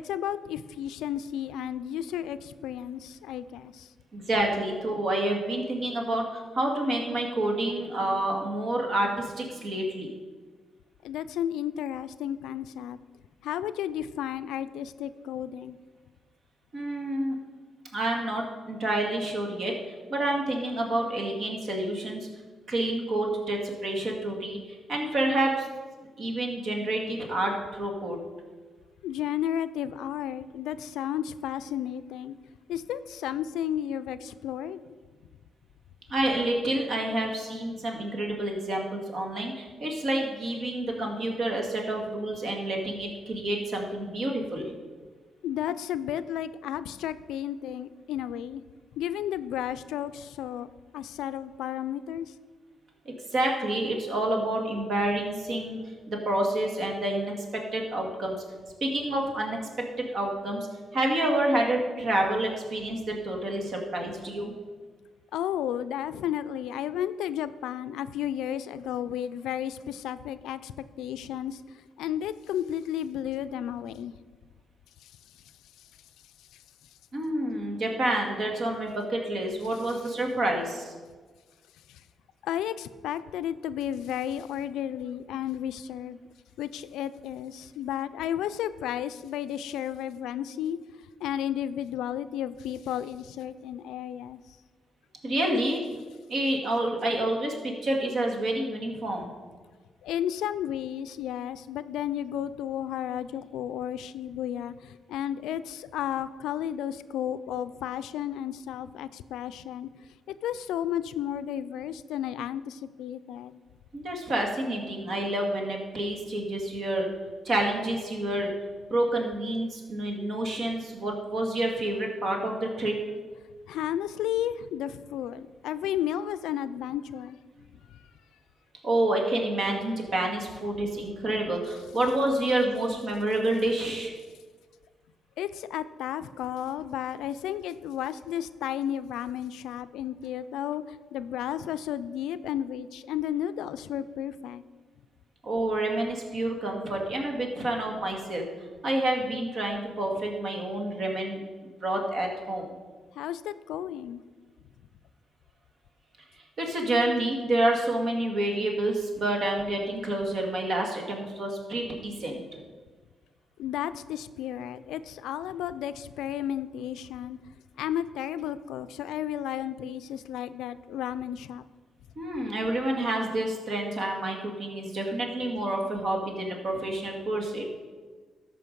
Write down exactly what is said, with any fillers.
It's about efficiency and user experience, I guess. Exactly. So I have been thinking about how to make my coding uh, more artistic lately. That's an interesting concept. How would you define artistic coding? Hmm, I'm not entirely sure yet, but I'm thinking about elegant solutions, clean code that's pressure to read, and perhaps even generative art through code. Generative art. That sounds fascinating. Is that something you've explored? I little I have seen some incredible examples online. It's like giving the computer a set of rules and letting it create something beautiful. That's a bit like abstract painting in a way, giving the brushstrokes so a set of parameters. Exactly, it's all about embarrassing the process and the unexpected outcomes. Speaking of unexpected outcomes, have you ever had a travel experience that totally surprised you? Oh, definitely. I went to Japan a few years ago with very specific expectations and it completely blew them away. Hmm, Japan, that's on my bucket list. What was the surprise? I expected it to be very orderly and reserved, which it is, but I was surprised by the sheer vibrancy and individuality of people in certain areas. Really? It, al- I always pictured it as very uniform. In some ways, yes, but then you go to Harajuku or Shibuya, and it's a kaleidoscope of fashion and self expression. It was so much more diverse than I anticipated. That's fascinating. I love when a place changes your challenges your pro-convenience no- notions. What was your favorite part of the trip? Honestly, the food. Every meal was an adventure. Oh, I can imagine Japanese food is incredible. What was your most memorable dish? It's a tough call, but I think it was this tiny ramen shop in Kyoto. The broth was so deep and rich, and the noodles were perfect. Oh, ramen is pure comfort. I'm a big fan of myself. I have been trying to perfect my own ramen broth at home. How's that going? It's a journey. There are so many variables, but I'm getting closer. My last attempt was pretty decent. That's the spirit. It's all about the experimentation. I'm a terrible cook, so I rely on places like that ramen shop. Hmm, everyone has their strengths, and my cooking is definitely more of a hobby than a professional pursuit.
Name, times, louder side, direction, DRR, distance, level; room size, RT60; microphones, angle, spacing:
voice 1, 0.0-3.9 11.0-13.0 13.4-15.8 29.0-32.4 32.7-34.8 45.4-48.6 48.9-50.7 50.9-52.3 65.3-71.6 72.0-74.2 75.0-75.1 81.9-82.0 82.4-86.2 86.6-90.8 91.2-94.4 100.0-109.9 110.3-113.6 123.7-127.4 127.9-128.1 135.4-144.6 153.2-154.2 163.6-167.4 167.8-171.6, left 10 dB, 90° left, 14 dB, 0.3 m, -33 dB
voice 2, 4.1-10.1 16.7-17.4 17.9-19.7 20.1-22.3 22.7-25.7 26.2-28.2 36.1-44.7 53.1-55.8 56.1-58.4 58.8-59.6 60.0-60.7 60.9-64.5 77.1-80.9 95.2-95.8 96.3-99.3 113.9-117.1 117.4-118.5 118.9-123.0 128.8-134.1 145.4-148.5 148.8-152.7 156.6-162.6 172.2-177.7, right 1 dB, 60° right, 2 dB, 2.0 m, -28 dB
13.5 x 5.0 x 5.2 m, 1.5 s
cardioid pair, 65°, 0 cm